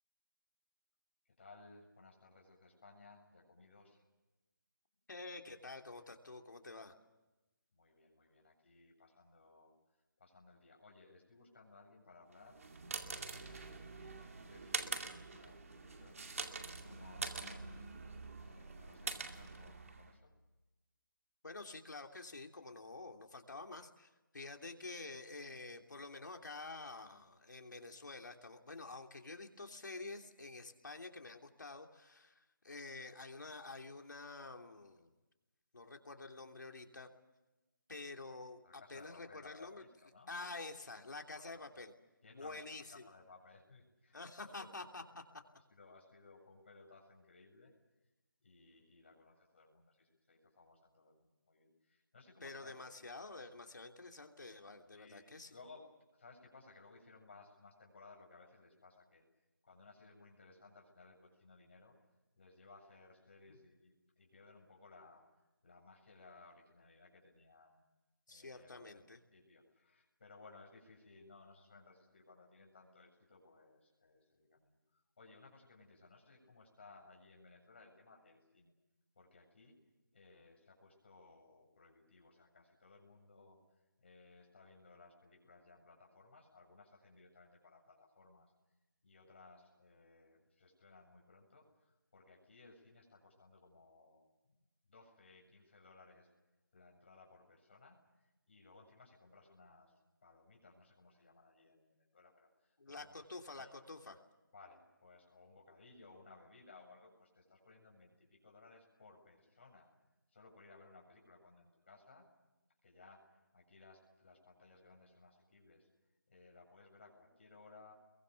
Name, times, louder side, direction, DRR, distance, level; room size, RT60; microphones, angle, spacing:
voice 1, 1.4-4.0 7.7-9.7 10.2-12.6 13.0-16.2 16.8-20.3 23.6-23.7 38.6-40.3 41.3-41.8 42.2-44.7 45.5-47.7 48.4-52.8 54.9-59.2 59.6-62.0 62.4-65.2 65.6-67.8 68.3-78.7 79.2-79.8 80.1-88.5 89.0-96.3 96.7-99.9 100.2-103.7 104.5-109.9 110.3-112.3 112.8-115.9 116.3-117.9, left 3 dB, 35° left, 0 dB, 7.5 m, -61 dB
voice 2, 5.1-6.9 21.4-35.1 35.7-37.1 37.9-39.8 40.3-41.9 42.3-43.1 44.1-45.2 52.4-55.5 68.3-69.2 102.8-104.2, left 3 dB, 65° left, 4 dB, 3.1 m, -49 dB
sound 1, 12.4-20.2, right 3 dB, 45° right, 2.3 m, -45 dB
29.5 x 23.0 x 7.1 m, 1.1 s
figure-of-eight pair, 175°, 11 cm